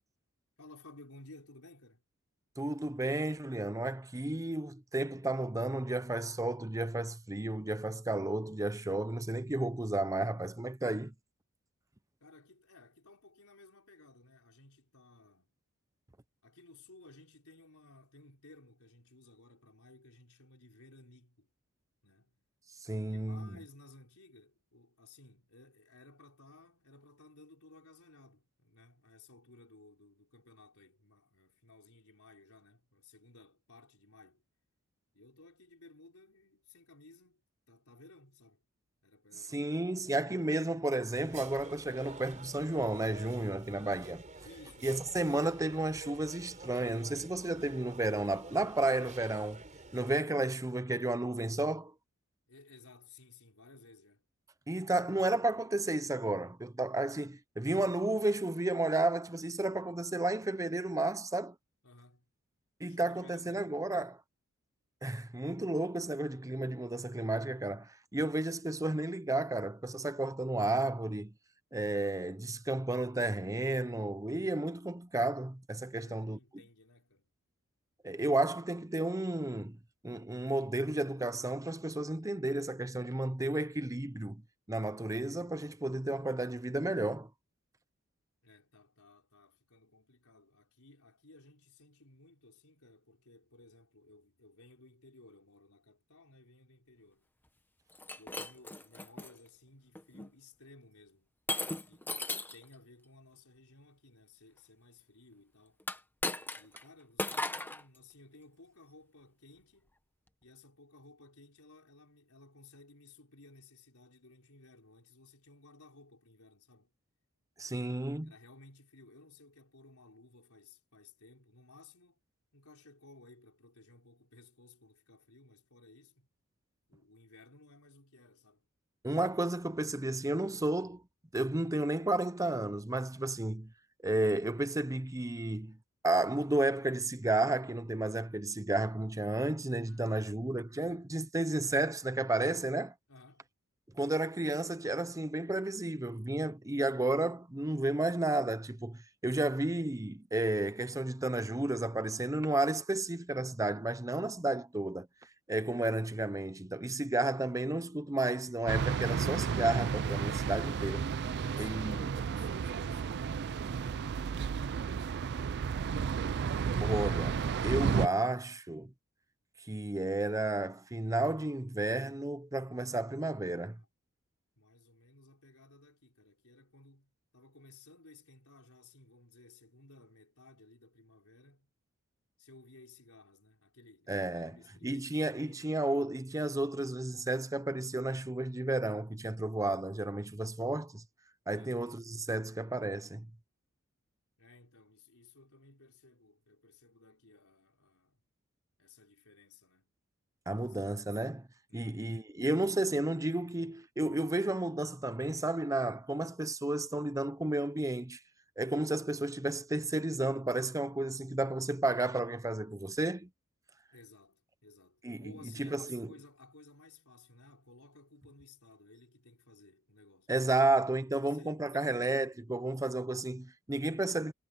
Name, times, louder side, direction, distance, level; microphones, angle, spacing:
voice 1, 0.6-2.0 12.2-15.6 16.4-21.5 22.0-22.4 22.9-34.4 35.1-37.4 37.7-38.6 39.0-39.7 40.0-40.5 44.4-45.4 52.5-54.2 61.8-62.3 62.8-63.9 75.8-77.3 88.4-97.3 98.2-101.3 101.6-105.8 106.6-109.9 110.4-116.9 117.6-118.0 118.2-122.2 122.5-126.3 126.9-128.7 139.8-140.4 143.1-143.5 161.2-165.7 173.8-173.9 174.6-181.7 182.4-185.8 191.5-191.8 194.4-198.2 198.8-199.9 200.6-200.9 201.7-202.0 213.9-220.5 221.1-222.0, left 3 dB, 85° left, 4.4 m, -58 dB
voice 2, 2.6-11.1 22.8-23.5 39.5-44.2 44.8-49.6 49.9-51.9 54.7-61.5 62.8-64.2 65.0-71.3 71.7-76.4 78.0-79.8 80.0-84.4 84.7-87.3 117.6-118.3 129.0-131.0 131.3-133.7 134.0-135.8 136.0-142.9 143.9-155.1 155.5-161.0 161.6-162.0 166.8-168.9 169.6-173.8 184.1-184.6 184.8-191.0 191.5-193.3 200.5-201.4 201.7-208.2 208.6-213.3 215.0-215.2 215.6-216.1 220.3-224.3, right 2 dB, 15° right, 0.8 m, -32 dB
sound 1, 41.2-50.2, right 3 dB, 35° right, 5.2 m, -50 dB
Shatter, 97.9-99.3 100.0-100.3 101.5-102.6 105.8-106.8 107.2-107.8, left 2 dB, 10° left, 1.0 m, -36 dB
sound 2, 158.7-168.1, right 6 dB, 50° right, 0.4 m, -32 dB
head